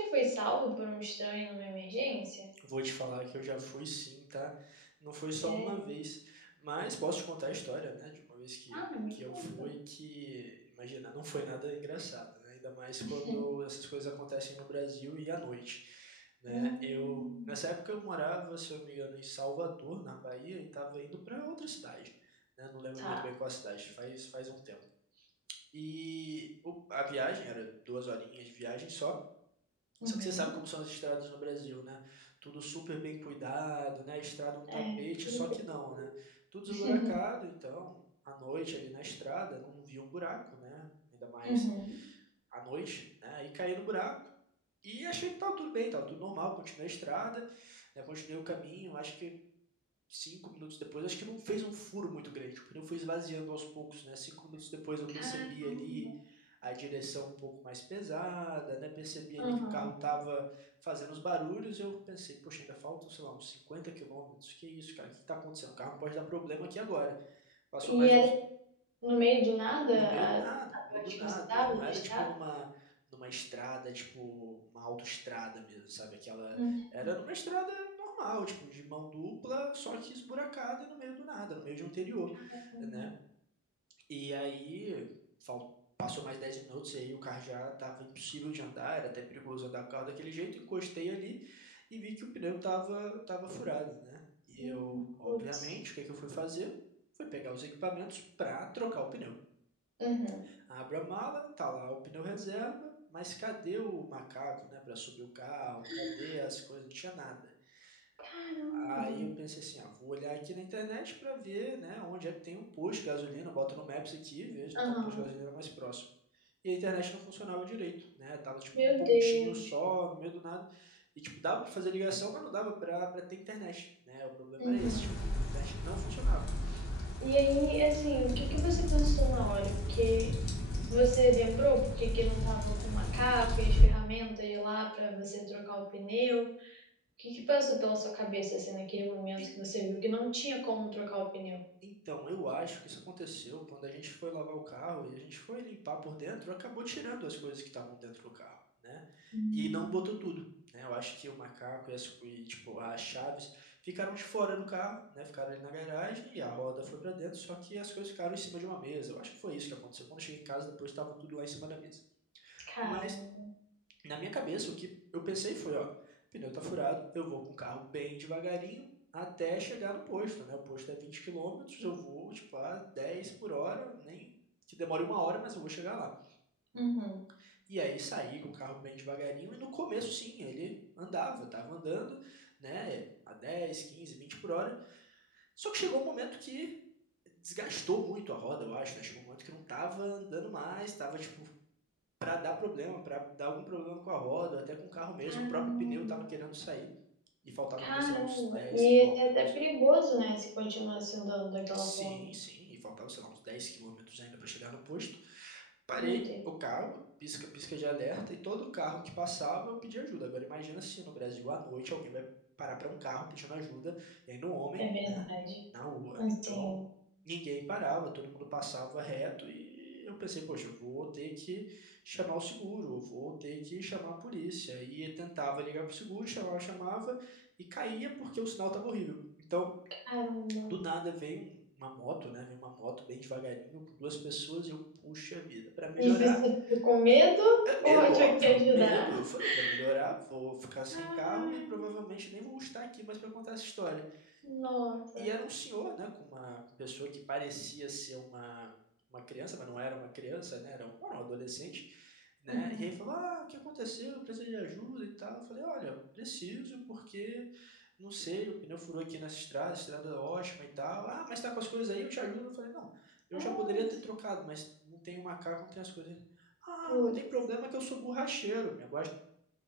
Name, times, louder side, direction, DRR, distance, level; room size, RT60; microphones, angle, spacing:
voice 1, 0.0-2.5 5.4-5.8 8.7-9.7 13.2-13.4 16.5-17.5 23.0-23.2 30.0-30.5 34.7-35.0 35.2-35.4 35.9-36.1 36.7-37.1 41.4-41.9 55.1-56.0 59.4-59.9 67.9-68.3 69.0-70.4 70.9-72.3 76.5-76.7 82.7-83.1 94.6-95.7 100.0-100.4 105.9-106.3 108.2-109.3 114.7-115.3 118.7-119.6 124.6-125.1 127.2-130.3 130.7-136.8 137.2-141.6 149.3-149.9 162.7-163.5 176.7-177.2 195.3-196.2 197.8-202.3 206.0-206.4 214.8-215.6 216.2-216.8 230.1-230.7 236.0-236.5 236.8-239.1 239.4-239.8 240.9-241.8 244.4-245.3 252.5-252.9 263.3-263.7 266.9-267.1, right 1 dB, 90° right, 0 dB, 0.8 m, -31 dB
voice 2, 2.7-8.8 9.1-22.1 22.6-24.8 25.7-29.1 30.1-38.0 38.3-40.9 41.2-41.7 42.0-42.2 42.5-44.1 44.8-49.3 50.1-56.1 56.6-67.1 67.7-68.2 70.0-83.1 84.1-85.1 85.4-85.6 86.0-94.2 94.5-96.7 97.2-99.3 100.7-108.0 108.7-116.0 116.6-117.9 118.2-121.0 121.4-125.1 125.5-126.9 139.4-139.5 141.8-148.6 148.8-150.4 150.7-161.9 162.4-163.2 164.0-165.9 166.3-168.8 169.1-174.4 174.7-176.1 177.4-186.7 187.4-191.5 192.2-196.9 197.4-199.1 201.7-206.2 206.6-212.2 212.6-215.2 215.7-216.2 216.5-216.7 217.3-227.4 227.7-229.2 229.5-229.7 230.7-236.4 237.7-243.2 243.5-244.3 245.2-248.7 249.1-266.2 266.6-269.1, right 3 dB, 40° right, 4 dB, 0.4 m, -40 dB
sound 1, 124.8-133.8, equal, 45° left, 0.5 m, -32 dB
2.9 x 2.0 x 2.6 m, 0.66 s
head